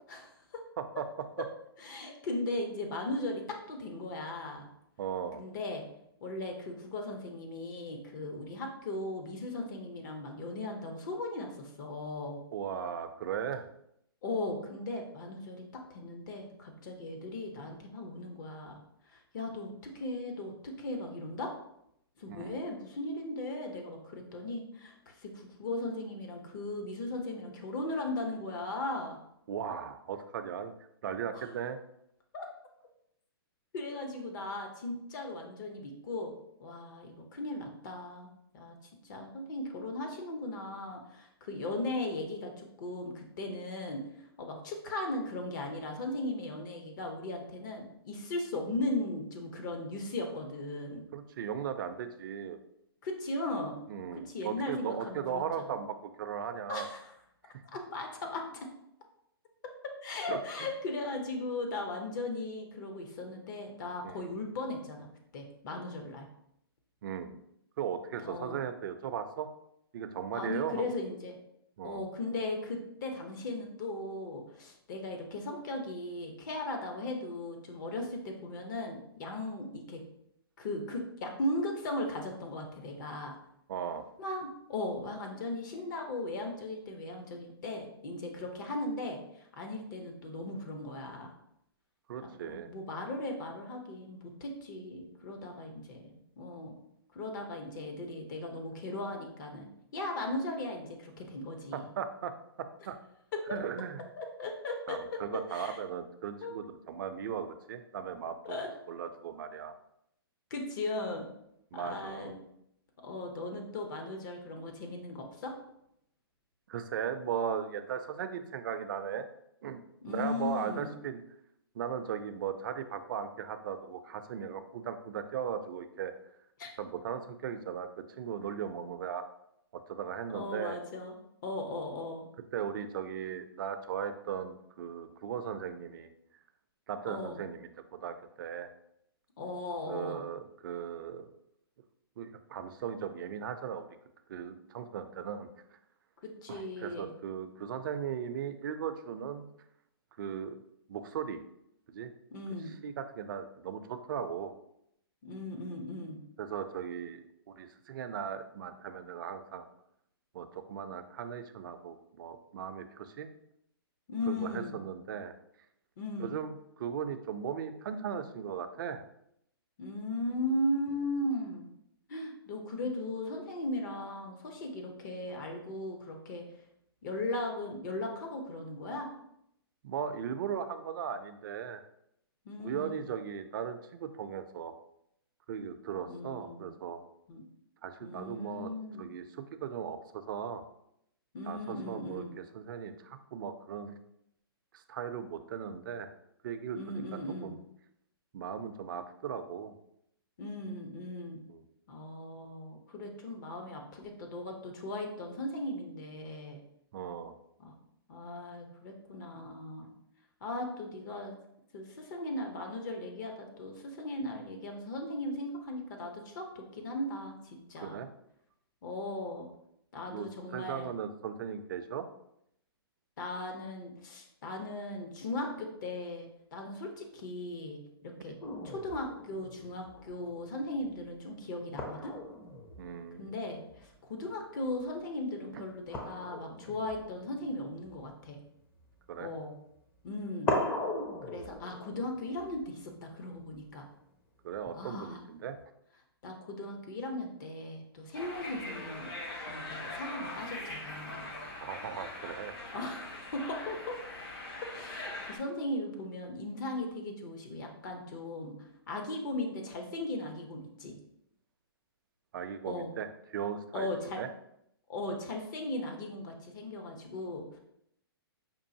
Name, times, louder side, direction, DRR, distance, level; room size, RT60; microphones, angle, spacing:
voice 1, 0.1-0.6 1.4-1.5 1.8-4.7 5.4-5.8 6.2-12.4 14.2-18.8 19.1-21.5 22.2-29.2 31.3-31.4 32.3-32.5 33.7-36.3 36.6-38.7 39.0-44.1 44.4-51.0 53.0-53.8 54.2-55.7 56.7-57.1 57.7-58.6 60.0-66.3 68.2-68.6 70.3-71.4 71.8-80.0 80.6-83.4 84.2-91.3 92.4-96.8 97.1-101.9 103.3-103.6 104.2-105.2 105.5-105.8 106.4-106.5 108.4-108.7 110.5-111.3 111.7-112.4 113.0-115.5 120.0-120.9 126.6-126.7 130.3-131.1 131.4-132.3 137.1-137.4 139.4-140.3 146.4-147.2 152.3-152.7 155.2-156.2 164.1-164.8 166.0-166.4 169.8-171.7 172.1-176.4 177.0-179.1 182.4-183.0 186.0-186.7 187.3-187.4 188.0-189.1 191.3-192.3 196.7-197.5 200.4-201.4 201.9-206.6 207.6-207.7 208.1-209.9 210.4-211.3 211.7-218.0 218.8-219.5 219.9-220.9 223.2-228.3 228.6-232.1 233.2-238.4 239.2-239.5 240.0-240.5 241.2-243.8 244.7-245.2 246.2-249.1 249.5-251.4 252.7-254.0 254.6-261.0 262.7-262.9 263.7-264.2 264.9-267.6, left 2 dB, 50° left, 3 dB, 0.7 m, -37 dB
voice 2, 5.0-5.4 12.5-13.7 22.3-22.6 29.5-30.7 31.0-31.8 51.1-52.6 53.9-56.9 57.4-57.6 60.3-60.4 64.0-64.3 67.0-67.4 67.8-69.5 69.9-70.9 71.8-72.0 83.7-84.0 92.1-92.7 101.7-103.0 103.5-104.0 104.9-108.6 108.9-109.7 111.7-112.3 116.7-119.3 119.6-119.8 120.1-121.2 121.7-126.1 126.8-129.2 129.7-130.8 132.5-136.1 136.9-138.7 139.9-141.3 142.2-143.9 144.3-145.8 146.5-149.5 150.2-150.6 150.9-151.4 151.9-152.1 152.7-154.5 156.4-159.7 160.3-163.3 164.3-165.3 166.2-169.0 179.8-181.8 182.6-184.7 185.5-187.0 187.8-188.7 189.0-190.6 191.4-194.0 194.7-196.1 196.4-197.6 198.3-199.8 201.5-201.6 206.9-207.3 217.8-218.1 220.1-222.1 232.8-233.4 235.5-235.6 239.1-239.3 244.4-245.6 251.6-252.6 262.3-263.9 264.2-264.3, right 8 dB, 55° right, 9 dB, 0.4 m, -37 dB
sound 1, 228.4-234.3 234.6-235.0 235.9-239.1 240.0-240.1 240.5-243.7 244.7-245.6, left 2 dB, 15° left, 0.5 m, -40 dB
sound 2, 248.1-255.4, left 2 dB, 70° left, 1.2 m, -42 dB
5.3 x 2.4 x 2.7 m, 0.76 s
hypercardioid pair, 145°, 13 cm